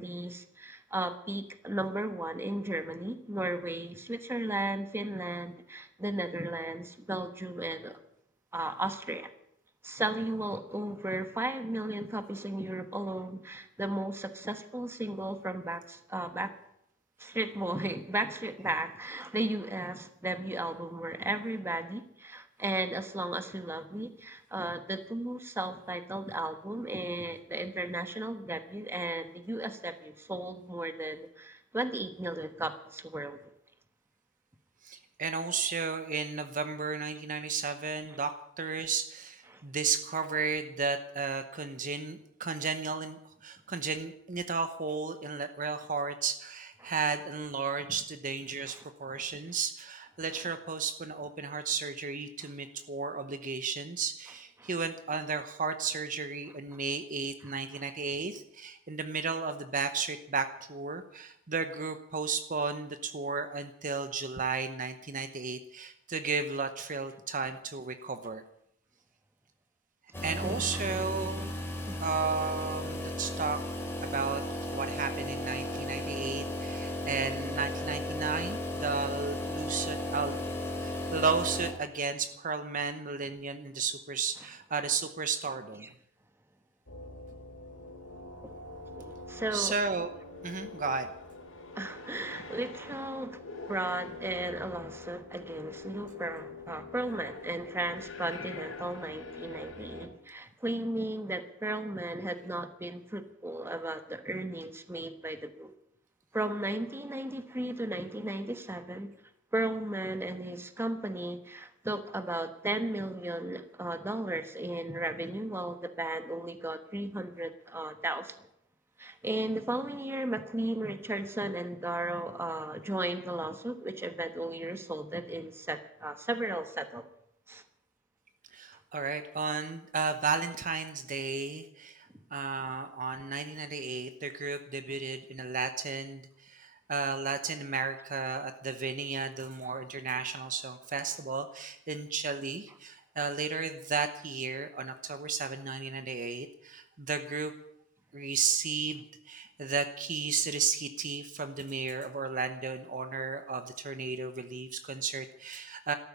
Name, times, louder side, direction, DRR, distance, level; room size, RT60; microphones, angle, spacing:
voice 1, 0.0-8.0 8.5-9.3 9.8-16.5 17.2-33.4 39.5-39.6 46.8-46.9 48.7-48.8 49.0-49.2 54.6-54.7 57.7-57.8 70.4-70.9 71.9-72.0 89.0-89.7 91.7-93.4 93.7-105.7 106.3-109.1 109.5-118.3 119.0-127.1 127.5-127.6 139.6-139.7, right 1 dB, 10° right, 9 dB, 1.2 m, -35 dB
voice 2, 34.8-68.4 70.2-71.6 72.0-73.6 74.0-74.4 74.7-80.4 80.8-85.9 89.5-90.1 90.4-91.1 128.5-147.5 148.1-155.9, right 5 dB, 40° right, 9 dB, 0.9 m, -34 dB
sound 1, 70.1-81.7, left 1 dB, 10° left, 3.0 m, -35 dB
sound 2, 86.9-100.1, left 3 dB, 70° left, 3.2 m, -45 dB
13.5 x 12.5 x 8.5 m, 0.76 s
head